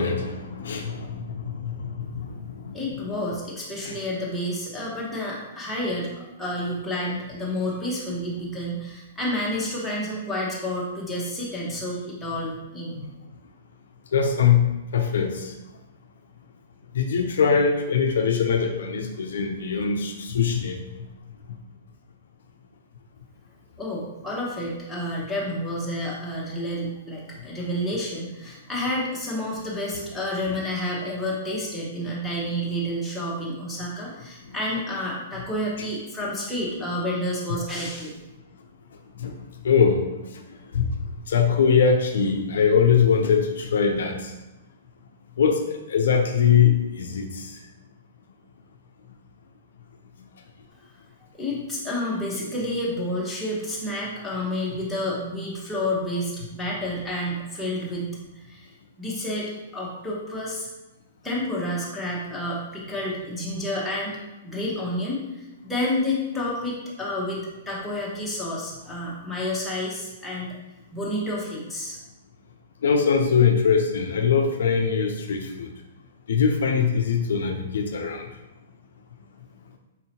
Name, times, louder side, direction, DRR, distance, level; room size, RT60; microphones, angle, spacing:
voice 1, 0.0-2.4 2.7-2.8 3.9-4.0 13.0-13.1 14.1-15.5 16.9-20.8 39.2-39.3 39.6-40.0 40.7-40.9 41.3-44.2 45.4-45.6 45.9-47.4 72.8-75.7 76.3-78.3, left 6 dB, 80° left, 4 dB, 0.4 m, -22 dB
voice 2, 2.7-13.0 23.8-38.1 51.4-58.7 59.0-60.7 61.2-65.2 65.6-70.6 70.9-72.0, left 1 dB, 5° left, -7 dB, 0.9 m, -30 dB
4.2 x 2.7 x 2.8 m, 1.0 s
hypercardioid pair, 145°, 0 cm